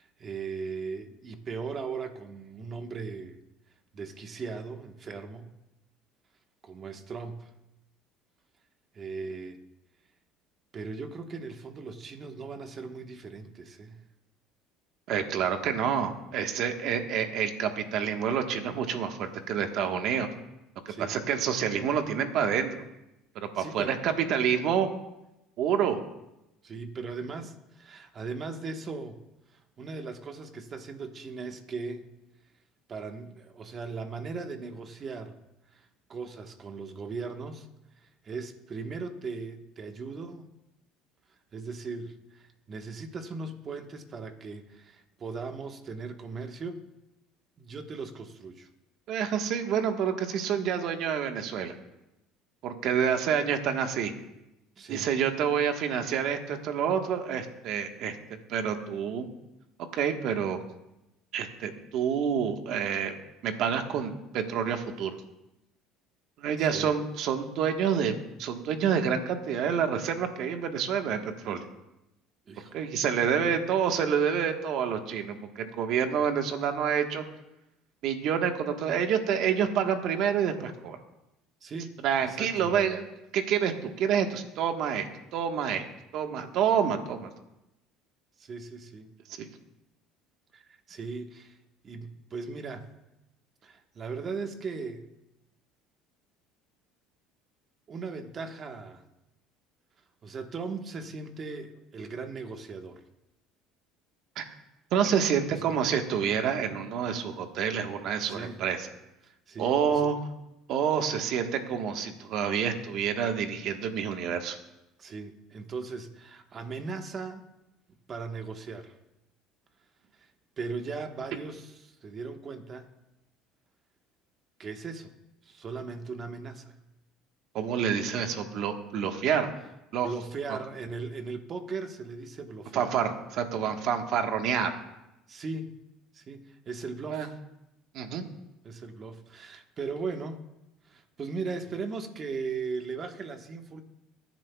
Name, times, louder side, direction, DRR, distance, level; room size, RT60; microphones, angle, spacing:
voice 1, 0.0-3.4 3.9-5.5 6.6-7.5 8.9-9.6 10.7-14.0 20.9-21.1 23.6-24.0 26.6-29.2 29.5-32.1 32.9-35.4 35.7-37.7 38.0-40.5 41.5-46.9 47.6-48.7 54.8-55.1 66.6-66.9 72.5-72.8 81.6-81.9 82.2-82.9 88.4-89.1 90.5-91.6 91.8-92.9 93.6-95.1 97.9-99.0 100.2-103.0 105.5-105.8 108.3-108.6 109.2-110.1 115.0-117.5 118.1-119.0 120.1-120.3 120.6-122.9 124.6-125.1 125.4-126.7 130.0-132.9 135.3-135.7 136.1-137.4 138.6-140.4 140.8-143.8, right 4 dB, 35° right, 6 dB, 1.3 m, -38 dB
voice 2, 15.1-20.3 20.8-22.8 23.3-24.9 25.6-26.0 49.1-51.7 52.6-54.1 54.9-59.3 59.9-60.6 61.3-63.2 63.4-65.2 66.4-71.6 72.7-77.2 78.0-81.0 82.0-83.0 83.3-85.1 85.3-85.9 86.1-87.3 89.3-89.5 104.4-104.5 104.9-108.8 109.6-110.2 110.7-114.6 127.5-129.5 129.9-130.1 132.7-134.7 137.1-137.3 137.9-138.3, right 7 dB, 60° right, 5 dB, 1.4 m, -28 dB
22.5 x 10.5 x 2.4 m, 0.93 s
supercardioid pair, 105°, 0 cm